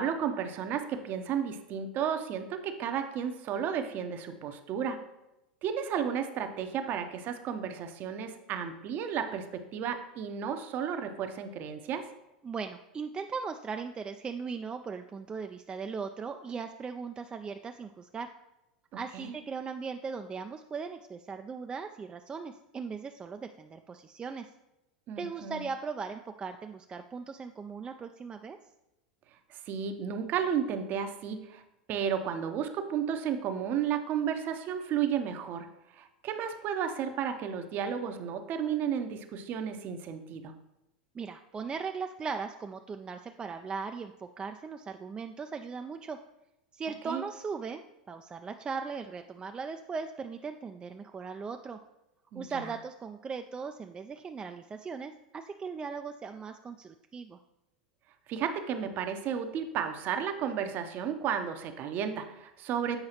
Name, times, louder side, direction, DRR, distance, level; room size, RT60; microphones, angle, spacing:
voice 1, 0.0-5.0 5.6-12.0 19.1-19.3 25.1-25.6 29.5-31.6 31.9-35.7 35.9-40.5 47.0-47.2 52.3-52.7 58.3-63.0, right 8 dB, 45° right, 7 dB, 0.7 m, -33 dB
voice 2, 12.4-18.3 18.9-24.5 25.2-28.6 41.1-46.2 46.7-47.8 48.1-51.8 52.3-57.4, right 5 dB, 20° right, 6 dB, 0.3 m, -38 dB
8.0 x 4.7 x 2.9 m, 0.91 s
hypercardioid pair, 90°, 5 cm